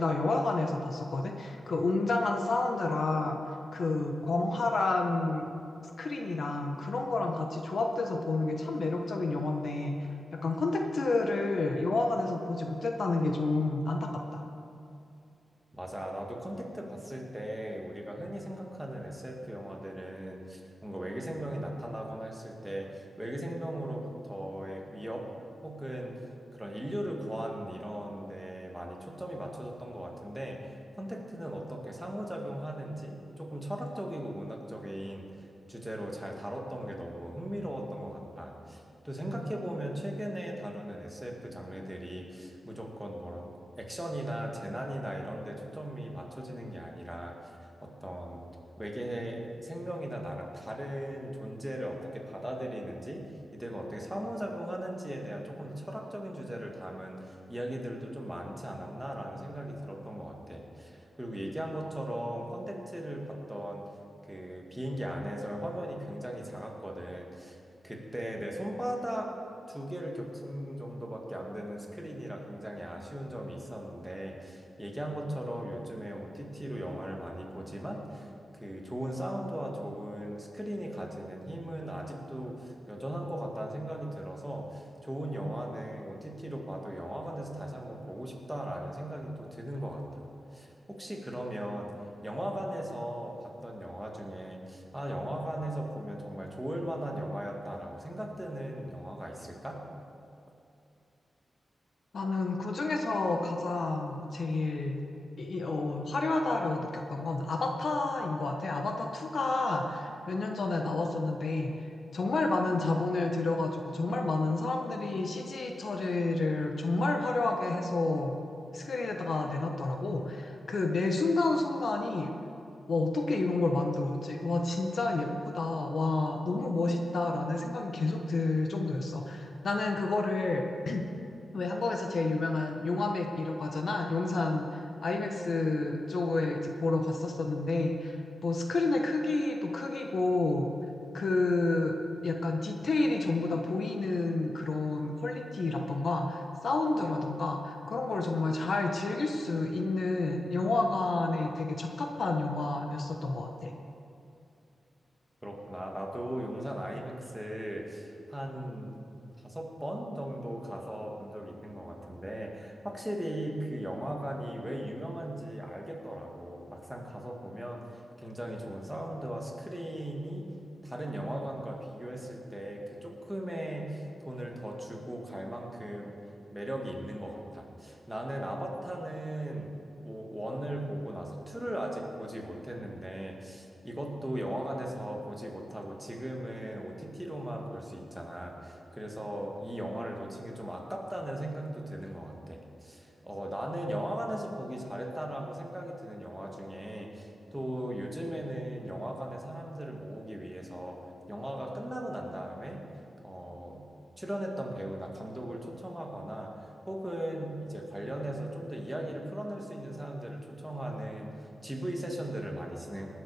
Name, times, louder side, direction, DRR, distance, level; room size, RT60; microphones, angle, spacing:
voice 1, 0.0-3.4 3.7-5.5 6.0-10.0 10.4-14.4 102.1-105.0 105.4-111.7 112.1-118.3 118.7-122.3 122.9-131.0 131.5-140.7 141.1-141.9 142.2-153.7, left 3 dB, 65° left, 3 dB, 1.2 m, -30 dB
voice 2, 15.7-26.2 26.5-35.4 35.7-48.5 48.8-53.2 53.5-63.8 64.3-67.6 67.8-69.3 69.7-78.3 78.6-91.9 92.2-99.8 155.4-170.5 170.8-176.2 176.5-179.7 180.0-202.8 203.2-203.8 204.2-211.3 211.6-213.1, right 1 dB, 5° right, 0 dB, 2.1 m, -38 dB
19.5 x 7.7 x 5.0 m, 2.5 s
cardioid pair, 75°, 0 cm